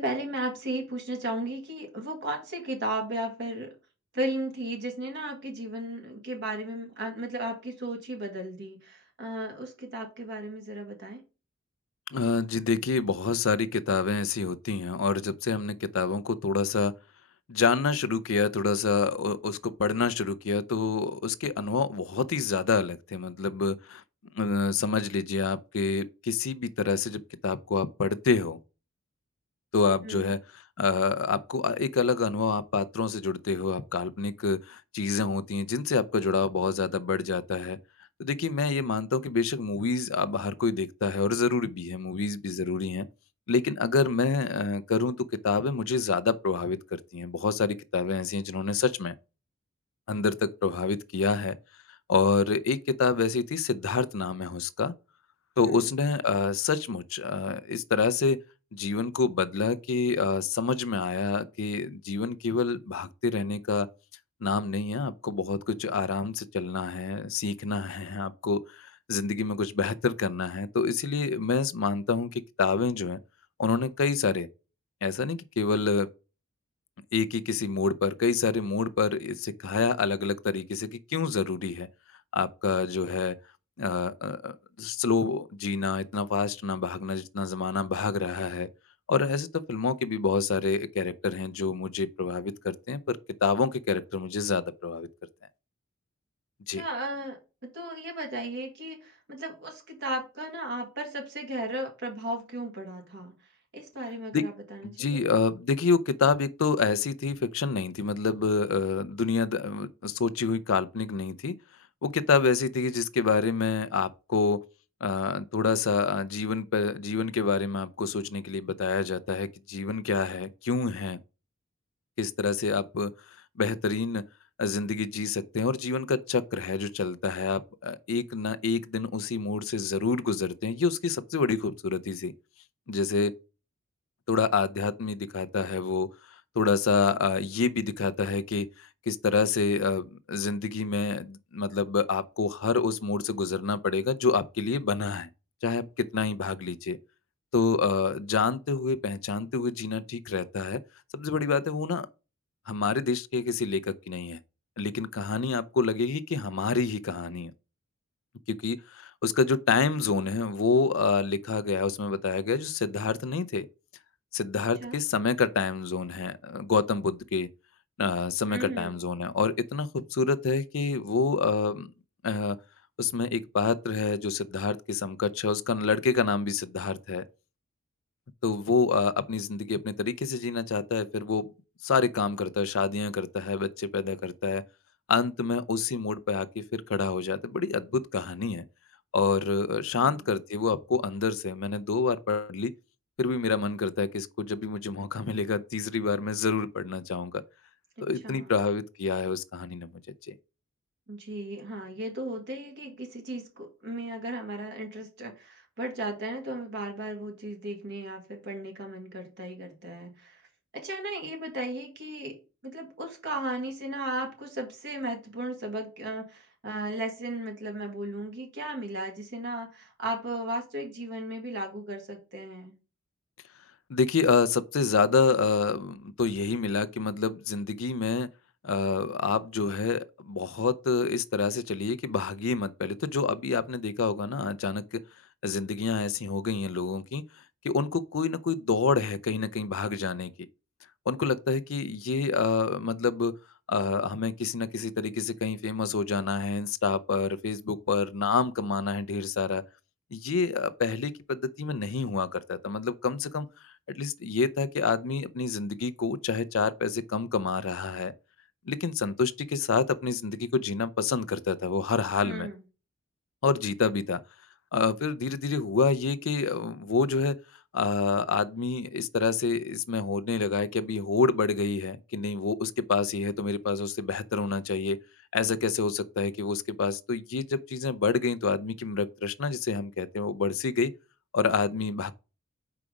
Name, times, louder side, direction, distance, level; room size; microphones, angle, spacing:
voice 1, 0.0-3.8 4.1-11.2 30.0-30.3 55.6-55.9 96.7-103.3 103.7-105.2 164.8-165.0 168.5-168.9 190.0-190.2 198.0-198.5 201.1-210.4 210.7-222.7 262.2-262.6, right 1 dB, 60° right, 1.8 m, -35 dB
voice 2, 12.1-16.9 17.5-24.0 24.3-28.6 29.7-30.4 30.8-37.8 38.2-43.0 43.5-49.1 50.1-51.5 52.1-54.9 55.6-58.4 58.7-63.9 64.4-73.2 73.6-74.5 75.0-76.1 77.1-81.9 82.3-83.3 83.8-88.7 89.1-95.1 96.7-96.8 104.3-104.4 104.8-111.6 112.0-114.6 115.0-121.2 122.2-123.1 123.6-124.2 124.6-132.3 132.9-133.3 134.3-136.1 136.6-138.7 139.1-145.3 145.6-147.0 147.5-150.8 151.1-152.1 152.7-154.4 154.8-157.5 158.5-163.7 164.3-167.5 168.0-171.9 172.2-172.6 173.0-177.2 178.4-181.5 181.8-184.6 185.1-188.6 189.1-192.7 193.2-197.4 198.0-199.9 200.3-200.4 223.9-228.3 228.6-235.0 235.4-237.2 237.6-240.3 241.1-243.3 243.7-249.6 250.1-253.5 253.9-258.1 258.7-262.5 263.4-264.2 264.7-267.4 267.7-275.0 275.3-280.9 281.3-282.1, left 5 dB, 80° left, 0.5 m, -27 dB
4.8 x 4.8 x 5.2 m
head